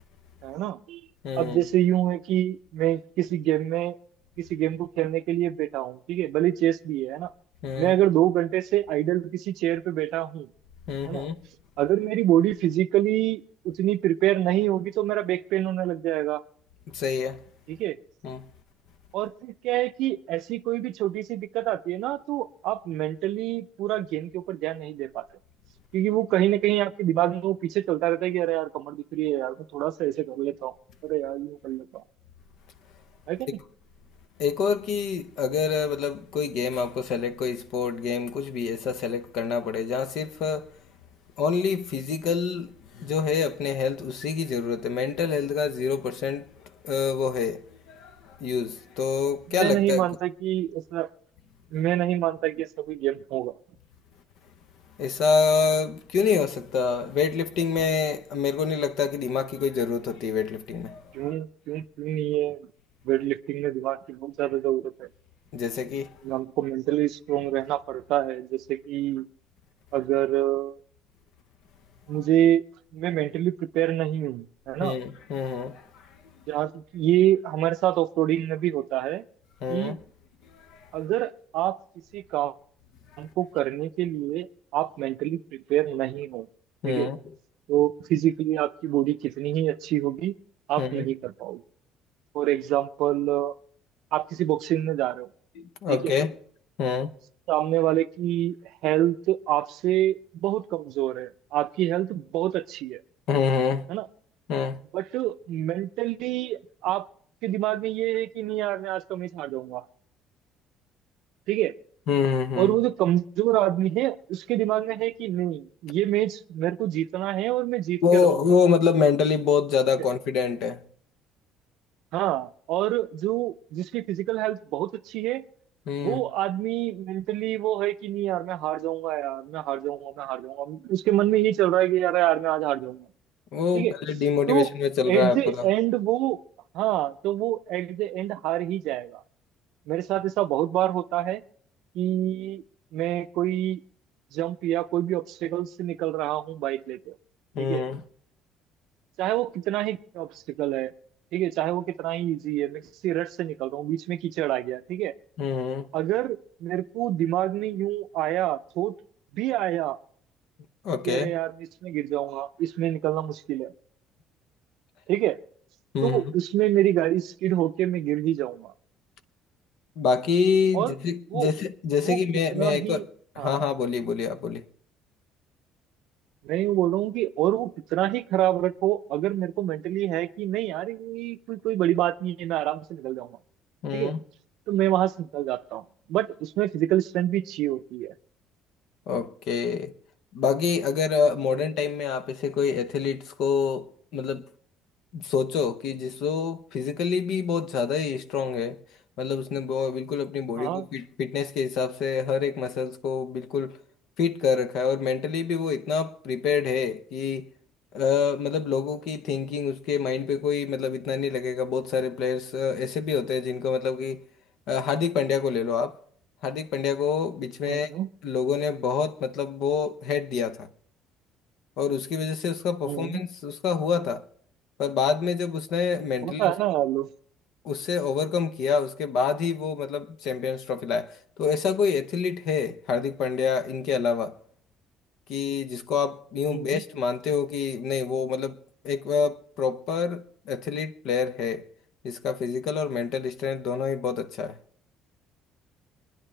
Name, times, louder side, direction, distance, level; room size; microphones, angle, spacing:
voice 1, 0.4-1.0 1.4-4.0 4.4-7.3 7.8-10.5 11.1-11.2 11.8-16.4 17.7-18.0 19.1-25.2 25.9-30.7 31.0-32.0 33.3-33.6 49.5-51.1 51.7-53.5 61.1-62.7 63.0-65.1 66.2-69.3 69.9-70.8 72.1-72.6 72.9-75.0 76.5-79.2 79.7-80.0 80.9-81.8 82.1-82.5 83.2-84.5 84.7-86.5 86.9-87.1 87.7-90.3 90.7-91.6 92.3-93.5 94.1-95.3 95.9-96.1 97.5-98.6 98.8-103.0 103.9-104.0 104.9-107.1 107.4-109.8 111.5-111.7 112.6-118.2 122.1-125.4 126.0-133.1 133.7-133.9 134.5-134.7 135.1-136.4 136.7-139.2 139.9-141.4 141.9-142.6 142.9-143.8 144.3-147.2 147.6-147.8 149.2-150.9 151.3-155.1 155.9-158.9 159.3-160.0 161.0-161.5 161.8-163.7 165.1-165.4 166.0-168.7 170.7-170.9 171.3-171.5 172.0-172.2 172.5-173.0 173.4-173.6 176.4-183.4 183.9-184.1 184.7-188.1 200.6-200.9 217.7-218.1 222.9-223.2 226.2-227.1 236.5-236.8, right 14 dB, 75° right, 0.5 m, -26 dB
voice 2, 1.2-1.6 7.6-8.0 10.9-11.4 16.9-17.4 18.2-18.5 34.4-40.7 41.4-50.1 55.0-61.1 65.5-66.2 74.8-76.2 79.6-80.0 80.5-80.9 86.8-87.2 90.8-91.1 95.6-96.4 96.8-97.1 103.3-103.9 104.5-104.8 112.1-112.8 118.0-120.8 125.9-126.2 133.5-135.7 147.5-148.0 155.4-155.9 160.8-161.3 165.9-166.3 170.0-173.1 173.4-174.7 183.8-184.2 189.1-189.9 190.3-194.5 195.1-198.8 199.2-203.8 204.2-207.5 207.9-214.2 214.7-216.0 216.4-217.9 218.2-220.7 221.8-224.2 224.8-226.5 227.6-234.4 235.3-238.6 238.8-241.7 242.0-244.6, left 6 dB, 65° left, 0.9 m, -26 dB
26.5 x 10.5 x 3.3 m
cardioid pair, 155°, 0 cm